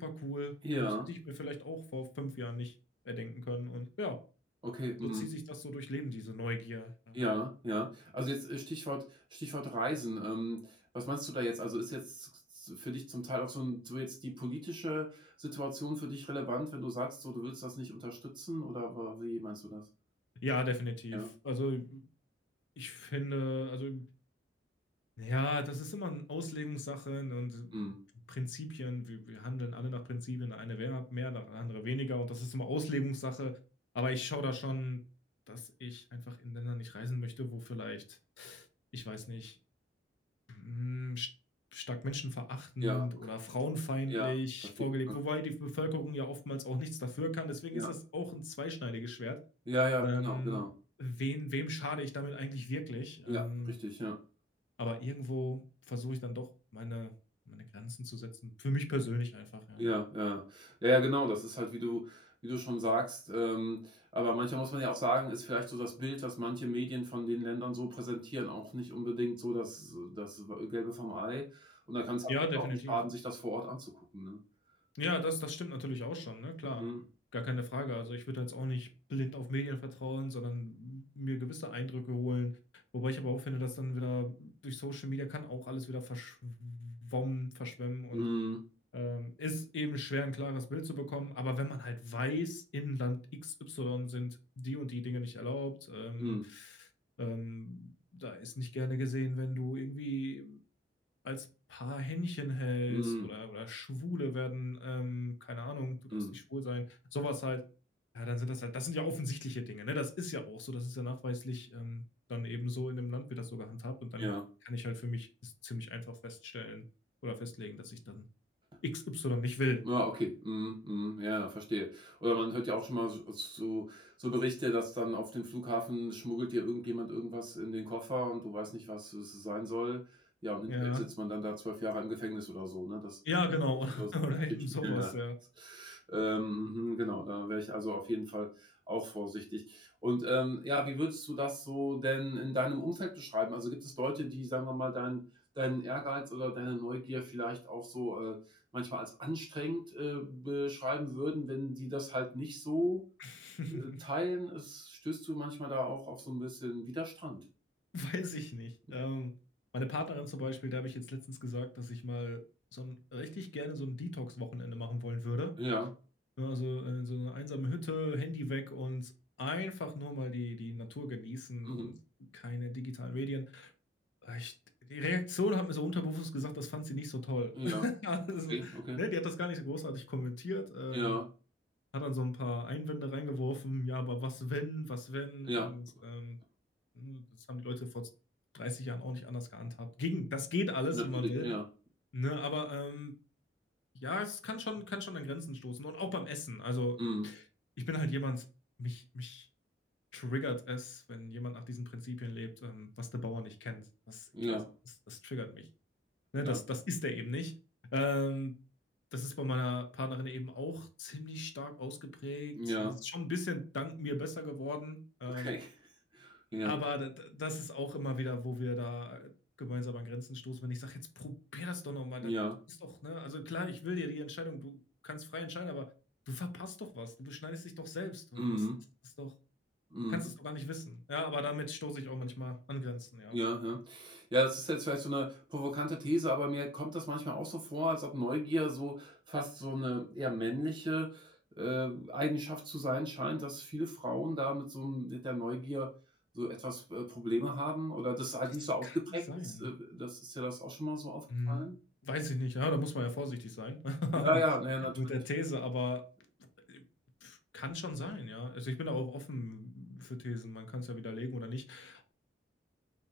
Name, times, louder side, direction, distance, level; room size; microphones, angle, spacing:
voice 1, 0.0-2.7 3.1-4.2 5.0-7.2 20.4-22.0 22.8-24.0 25.2-27.8 28.3-33.6 33.9-35.0 35.5-38.7 38.9-39.6 40.5-41.3 41.7-49.4 50.0-50.6 51.0-53.8 54.8-56.5 56.7-57.1 57.5-59.9 72.3-73.0 75.0-76.8 77.3-82.5 82.9-88.2 88.9-96.8 97.2-100.6 101.2-107.6 108.1-112.0 112.3-114.3 114.6-116.8 117.2-118.2 118.8-119.8 130.7-131.1 133.2-135.4 136.1-136.2 153.2-154.0 157.9-159.3 159.7-162.4 162.7-165.6 166.4-169.1 169.4-171.9 172.3-173.7 174.2-174.5 174.9-181.2 181.9-186.4 187.0-187.2 187.5-188.1 188.5-191.5 192.1-193.1 193.9-197.4 197.8-198.5 198.8-199.5 200.1-204.6 205.1-205.6 206.3-207.5 207.9-208.5 209.1-215.6 216.6-219.3 219.6-222.3 222.8-225.9 226.3-228.6 229.2-229.3 230.1-233.4 248.8-249.7 251.3-251.7 252.0-254.4 255.0-256.0 256.7-256.8 257.2-262.1, left 2 dB, 85° left, 0.5 m, -37 dB
voice 2, 0.6-1.1 4.6-5.2 7.1-9.0 9.3-10.7 10.9-12.3 12.5-19.8 21.1-21.3 27.7-28.0 42.8-43.1 44.1-44.3 47.7-47.9 49.7-50.7 53.3-54.2 59.8-74.4 76.8-77.0 88.1-88.7 96.2-96.4 102.9-103.3 106.1-106.3 114.2-114.5 119.8-130.0 130.4-133.2 134.0-134.1 134.8-135.1 135.6-145.2 145.5-148.4 148.7-153.0 153.7-157.4 165.6-165.9 171.6-171.9 177.5-177.8 178.5-179.0 180.9-181.2 185.5-185.7 190.9-191.6 197.0-197.3 204.3-204.6 206.5-206.6 212.5-212.9 215.3-215.7 216.1-216.7 222.2-222.6 228.4-228.8 229.9-230.2 233.3-245.9 246.3-251.8 254.1-255.1, equal, 25° right, 0.8 m, -35 dB
2.7 x 2.1 x 3.8 m
head